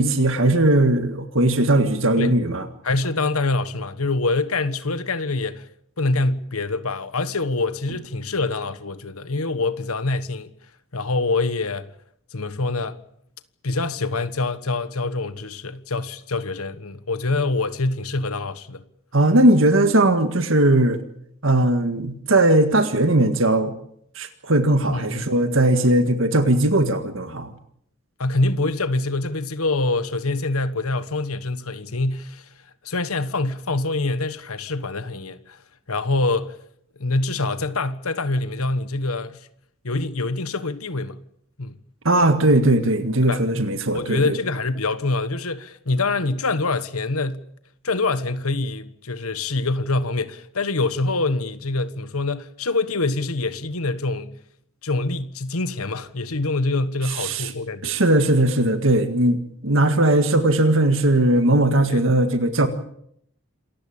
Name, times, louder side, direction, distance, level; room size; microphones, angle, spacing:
voice 1, 0.0-2.6 19.1-21.0 21.4-23.7 24.2-27.5 42.1-44.4 57.1-57.5 57.8-59.4 59.6-62.7, right 1 dB, 65° right, 1.8 m, -18 dB
voice 2, 2.8-5.7 6.0-10.5 10.9-11.9 12.3-13.0 13.6-18.8 24.9-25.2 28.2-32.5 32.8-35.6 35.9-36.6 37.0-39.5 39.8-41.2 41.6-41.8 43.2-43.4 43.9-47.5 47.8-54.4 54.8-58.0 61.9-62.0, left 3 dB, 85° left, 1.4 m, -25 dB
27.5 x 15.5 x 8.7 m
head